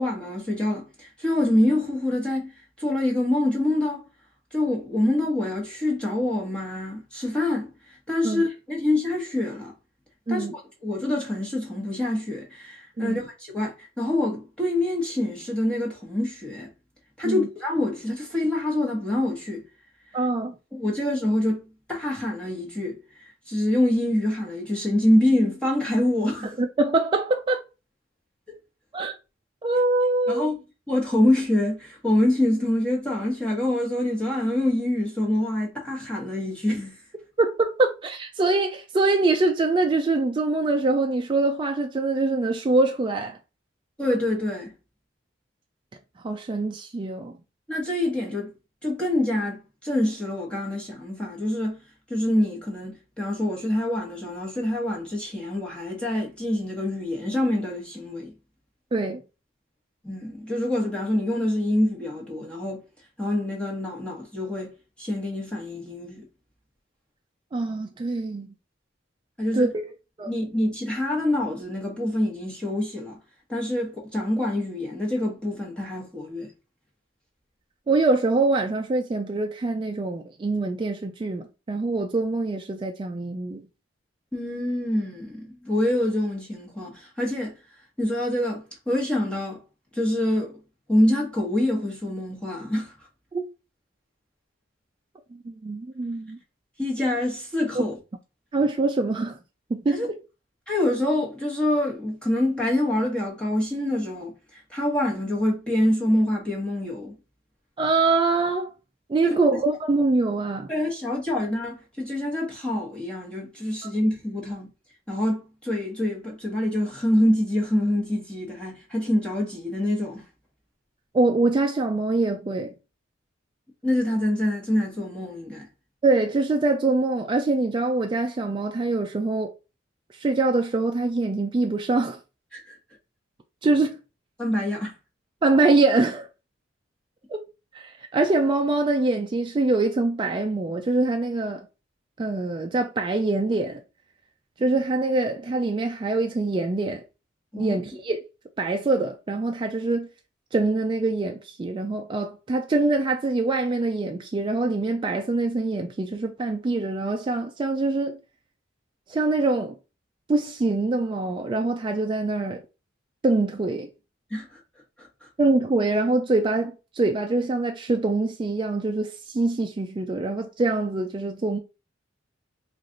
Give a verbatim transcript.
晚嘛，睡觉了，睡后我就迷迷糊糊的在做了一个梦，就梦到，就我我梦到我要去找我妈吃饭，但嗯是那天下雪了，但是嗯我我住的城市从不下雪，呃，就嗯很奇怪。然后我对面寝室的那个同学，他就嗯不让我去，他就非拉着我，他不让我去。嗯，我这个时候就大喊了一句，就是用英语喊了一句"神经病，放开我"。然后我同学，我们寝室同学早上起来跟我说，你昨晚上用英语说梦话，还大喊了一句。所以所以你是真的就是你做梦的时候你说的话是真的就是能说出来，对对对，好神奇哦。那这一点就就更加证实了我刚刚的想法，就是就是你可能，比方说我睡太晚的时候，然后睡太晚之前，我还在进行这个语言上面的行为。对，嗯，就如果是比方说你用的是英语比较多，然后然后你那个脑脑子就会先给你反应英语。啊，对它就对，是你你其他的脑子那个部分已经休息了，但是管掌管语言的这个部分它还活跃。我有时候晚上睡前不是看那种英文电视剧嘛，然后我做梦也是在讲英语。嗯，我也有这种情况，而且你说到这个，我就想到，就是我们家狗也会说梦话。嗯，一家四口，他会说什么？它有时候就是可能白天玩的比较高兴的时候，它晚上就会边说梦话边梦游。啊，你狗狗会梦游啊？对，它小脚在那儿就就像在跑一样，就就是使劲扑腾，然后嘴嘴巴嘴巴里就哼哼唧唧哼哼唧唧的，还还挺着急的那种。我我家小猫也会。那是它正在正在做梦，应该。对，就是在做梦，而且你知道我家小猫它有时候睡觉的时候它眼睛闭不上，就是翻白眼儿。翻白眼。而且猫猫的眼睛是有一层白膜，就是它那个呃叫白眼睑，就是它那个它里面还有一层眼睑，眼皮白色的，然后它就是睁着那个眼皮，然后呃它睁着它自己外面的眼皮，然后里面白色那层眼皮就是半闭着，然后像像就是像那种不行的猫，然后它就在那儿蹬腿。蹬腿，然后嘴巴嘴巴就像在吃东西一样，就是稀稀嘘嘘的，然后这样子就是做，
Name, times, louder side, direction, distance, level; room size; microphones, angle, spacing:
voice 1, 0.0-2.5 2.8-4.0 4.5-7.7 8.1-9.7 10.3-10.4 10.8-16.7 17.2-19.6 20.7-23.0 23.5-26.5 30.3-30.6 30.9-37.0 44.0-44.7 47.7-48.5 48.8-51.8 52.1-58.3 60.0-62.8 63.2-64.7 65.0-66.3 69.4-69.7 70.3-73.2 73.5-76.5 84.3-87.5 88.0-89.6 89.9-90.6 90.9-92.9 96.8-98.0 99.9-100.1 100.7-104.3 104.7-107.2 109.2-109.3 110.7-114.7 115.1-120.2 123.8-125.7 132.5-132.8 134.4-134.9 147.5-147.8 164.3-164.6 165.2-165.3, left 1 dB, 5° left, 1.2 m, -25 dB
voice 2, 20.1-20.5 26.6-27.6 28.9-29.2 29.6-30.5 37.4-43.4 46.2-47.3 58.9-59.2 67.5-68.5 69.5-69.9 70.2-70.3 77.9-83.6 93.3-93.4 95.3-96.4 97.7-97.8 98.5-99.4 99.7-100.0 107.8-108.7 109.1-110.7 113.8-113.9 121.1-122.7 126.0-129.5 130.2-132.2 133.6-134.0 135.4-136.3 137.3-137.4 137.7-141.6 142.2-143.8 144.6-147.0 147.5-148.2 148.6-150.1 150.5-158.2 159.1-159.7 160.3-162.6 163.2-163.9 165.4-171.6, right 3 dB, 25° right, 0.3 m, -24 dB
3.2 x 2.4 x 3.8 m
head